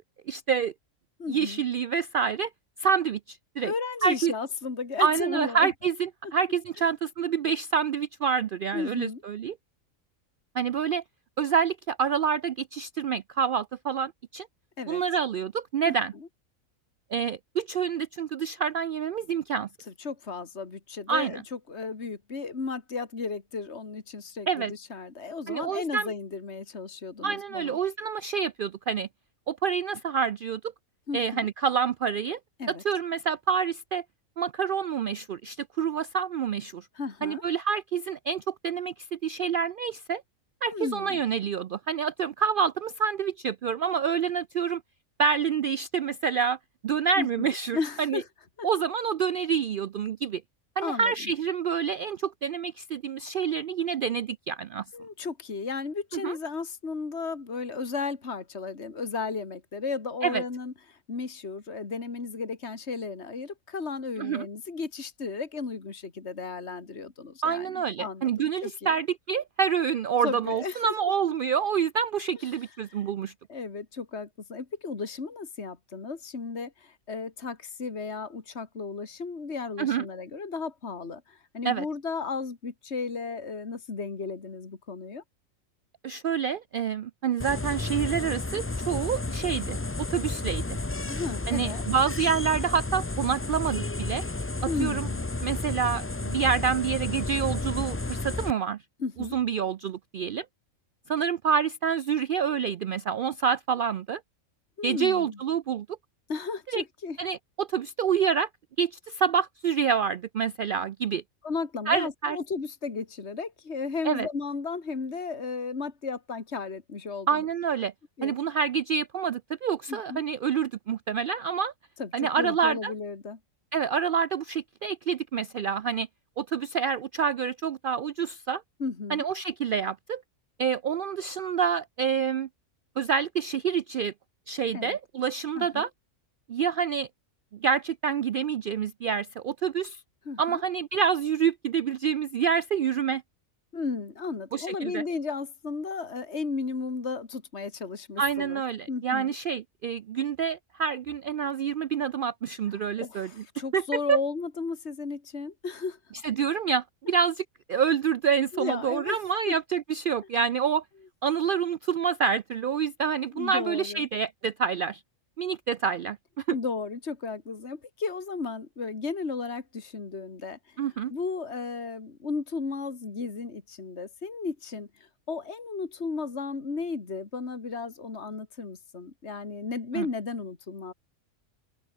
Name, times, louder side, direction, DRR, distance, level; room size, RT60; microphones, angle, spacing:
voice 1, 0.3-0.7 1.3-2.5 2.8-3.7 4.0-4.3 5.0-9.5 10.5-11.0 11.4-14.5 14.9-16.1 17.1-19.7 21.1-21.4 24.5-24.7 25.5-26.1 27.2-29.1 29.5-30.6 31.1-32.4 32.7-34.0 34.4-36.9 37.2-40.2 40.6-44.8 45.2-46.6 46.8-48.2 48.6-50.4 50.8-54.8 56.1-56.3 60.2-60.4 64.2-64.5 67.4-73.3 79.8-80.0 81.6-81.8 86.0-89.8 90.1-90.8 91.5-94.2 94.8-95.1 95.4-98.8 99.2-100.5 101.1-104.2 104.8-105.9 106.7-106.8 107.2-108.5 108.8-111.2 111.9-112.4 114.0-114.3 117.3-117.9 118.2-121.7 122.1-122.9 123.7-126.1 126.4-128.6 129.1-130.2 130.6-132.5 133.0-134.1 134.5-135.9 136.5-137.1 137.6-140.0 140.4-143.2 144.5-145.0 148.2-153.3 153.7-153.8 154.1-154.2 156.2-157.4 157.7-160.8 161.2-165.0 165.4-166.6 170.8-171.1 179.9-180.1, right 7 dB, 70° right, 0.5 m, -27 dB
voice 2, 1.2-1.6 3.6-5.7 6.2-6.3 8.7-9.2 14.8-15.0 15.9-16.0 19.9-27.8 31.1-31.5 32.6-32.8 36.9-37.4 40.7-41.2 47.2-48.2 48.6-48.7 50.8-51.1 54.9-69.0 70.2-71.0 72.4-72.5 72.8-73.0 73.5-85.2 91.0-91.8 94.7-95.2 99.0-99.4 104.8-105.4 106.3-107.2 111.4-117.5 118.2-118.4 119.9-120.2 122.0-123.4 128.8-129.3 134.7-135.0 135.5-135.9 140.3-140.6 143.7-148.6 148.9-149.3 153.0-156.0 158.5-159.2 159.5-159.6 163.3-164.1 166.5-170.8 171.1-180.9, left 4 dB, 55° left, 2.5 m, -34 dB
sound 1, 87.4-98.5, left 2 dB, 15° left, 0.4 m, -32 dB
open air
omnidirectional pair, 1.4 m